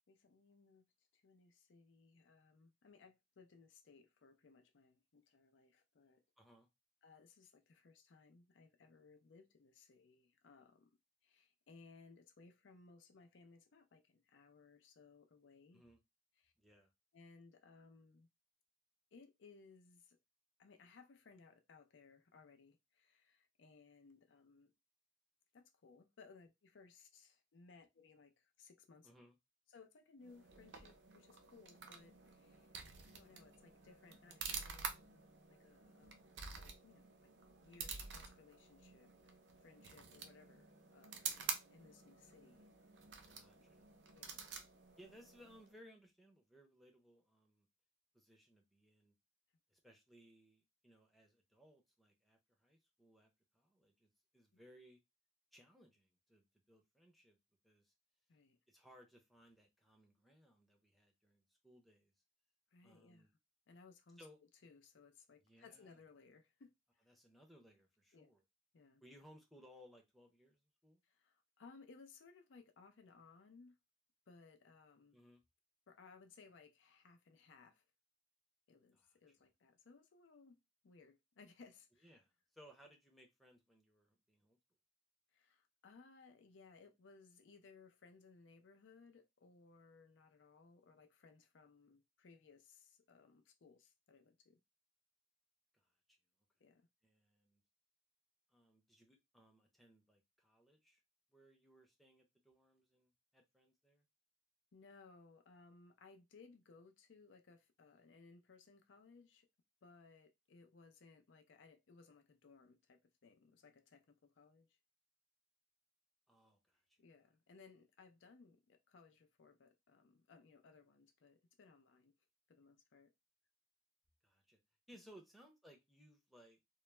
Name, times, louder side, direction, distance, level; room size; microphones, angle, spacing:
voice 1, 0.1-0.9 1.1-6.2 7.0-10.9 11.2-15.8 16.4-16.5 17.1-18.3 19.1-20.2 20.6-24.7 25.5-29.1 29.7-32.7 33.0-35.2 35.5-36.2 36.6-37.3 37.6-42.7 44.1-44.4 54.5-54.6 58.3-58.6 62.7-63.3 63.7-64.3 64.6-66.7 68.1-68.3 68.7-69.0 71.0-73.8 74.3-75.2 75.9-77.8 78.7-80.6 80.8-82.2 85.3-94.6 96.6-96.9 104.7-109.5 109.8-114.8 117.0-122.1 122.5-123.1 124.9-125.0, left 4 dB, 75° left, 0.5 m, -63 dB
voice 2, 6.4-6.7 15.7-16.0 16.6-16.9 29.0-29.4 43.3-43.9 45.0-47.7 48.1-49.1 49.7-55.0 55.5-57.4 57.6-57.9 58.7-62.1 62.8-63.3 64.2-64.4 65.4-66.0 67.1-68.4 69.0-71.0 75.1-75.4 78.9-79.2 82.0-84.6 95.7-95.9 97.0-97.6 98.5-101.0 101.3-104.0 116.3-117.0 124.2-124.6 124.9-126.6, equal, ahead, 0.5 m, -64 dB
sound 1, 30.2-45.8, right 6 dB, 65° right, 0.5 m, -49 dB
2.2 x 2.0 x 3.1 m
head